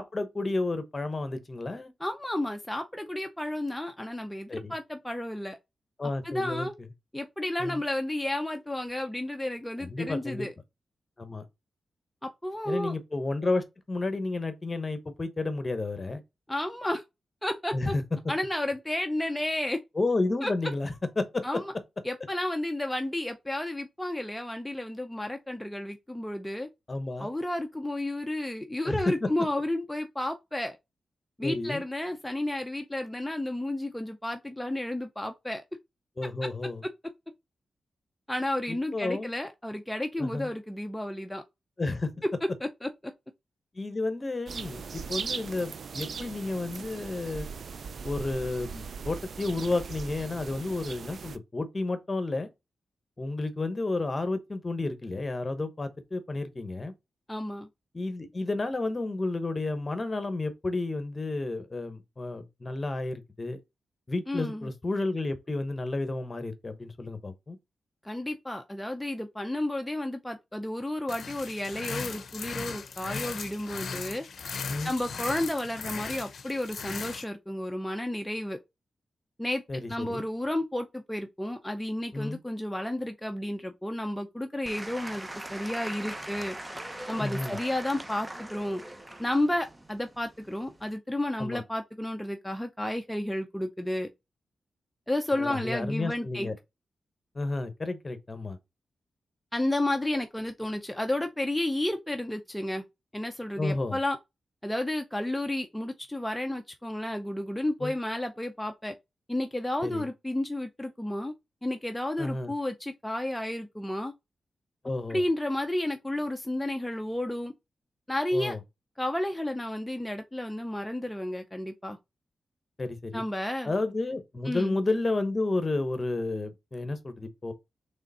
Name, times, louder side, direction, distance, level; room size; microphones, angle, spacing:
voice 1, 0.0-1.9 4.5-4.7 6.0-6.7 7.6-7.8 9.8-10.5 11.2-11.4 12.7-16.2 17.7-18.0 19.9-21.4 26.9-27.3 28.8-29.3 31.4-31.8 36.2-36.8 38.7-39.3 40.2-40.5 41.8-42.1 43.7-47.5 48.0-52.5 53.2-56.9 57.9-63.6 64.1-67.6 74.7-74.9 79.7-80.2 82.1-82.4 87.2-87.6 91.4-91.6 95.3-96.6 97.3-98.6 103.6-104.0 107.8-107.9 109.8-110.1 112.2-112.5 114.8-115.2 118.3-118.6 122.8-123.2 123.7-127.5, left 2 dB, 35° left, 1.0 m, -31 dB
voice 2, 2.0-5.6 6.2-6.7 7.1-10.5 12.2-12.9 16.5-17.0 17.4-17.9 18.3-19.8 20.4-20.5 21.4-21.7 22.0-26.7 27.2-30.8 31.4-35.6 36.2-36.5 38.3-41.4 42.4-43.1 57.3-57.7 64.3-64.7 68.0-74.2 74.8-78.6 79.4-79.6 79.9-86.6 87.1-88.8 89.2-94.1 95.1-96.5 99.5-102.8 103.1-104.2 104.6-108.9 109.3-111.3 111.6-114.1 115.1-117.5 118.1-118.6 119.0-122.0 123.1-123.7 124.4-124.8, left 1 dB, 10° left, 0.6 m, -32 dB
Atmos Country Open area in forest, 44.5-51.4, right 5 dB, 65° right, 0.4 m, -39 dB
sound 1, 71.1-77.2, left 5 dB, 70° left, 0.6 m, -38 dB
Applause / Crowd, 84.6-90.9, right 1 dB, 15° right, 0.9 m, -41 dB
3.7 x 3.4 x 4.1 m
cardioid pair, 50°, 0 cm